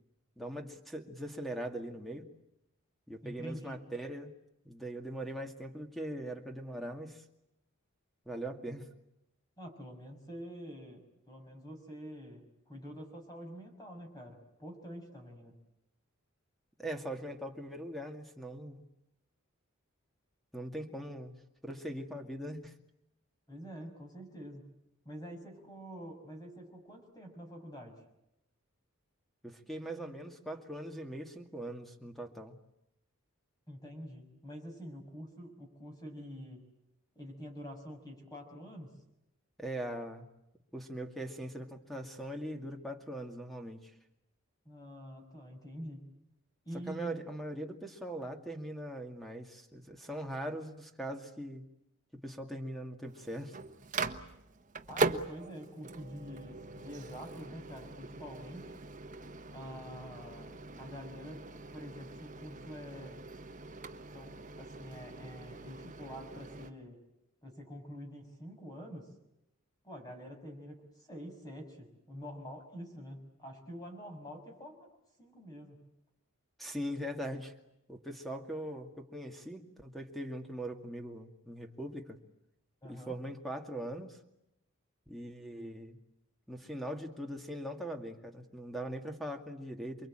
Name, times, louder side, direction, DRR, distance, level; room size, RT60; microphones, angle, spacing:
voice 1, 0.4-2.3 3.1-4.3 4.6-7.2 8.3-8.9 16.8-18.8 20.5-21.3 21.6-22.7 29.4-32.6 39.6-40.3 40.7-43.9 46.9-51.7 52.1-53.6 76.6-77.5 77.9-82.2 82.9-84.2 85.1-86.0 86.5-90.1, right 1 dB, ahead, 4 dB, 2.2 m, -41 dB
voice 2, 3.2-3.8 9.6-15.5 23.5-24.6 25.0-28.0 33.7-36.7 37.1-38.9 44.6-46.1 46.6-47.2 54.9-58.7 59.5-61.4 61.7-63.2 64.1-67.0 67.4-69.1 69.8-74.9 75.2-75.8 82.8-83.1, equal, 20° left, 3 dB, 6.3 m, -47 dB
Microwave oven, 53.0-66.7, right 3 dB, 35° right, 1.2 m, -41 dB
29.0 x 23.0 x 8.9 m, 0.87 s
head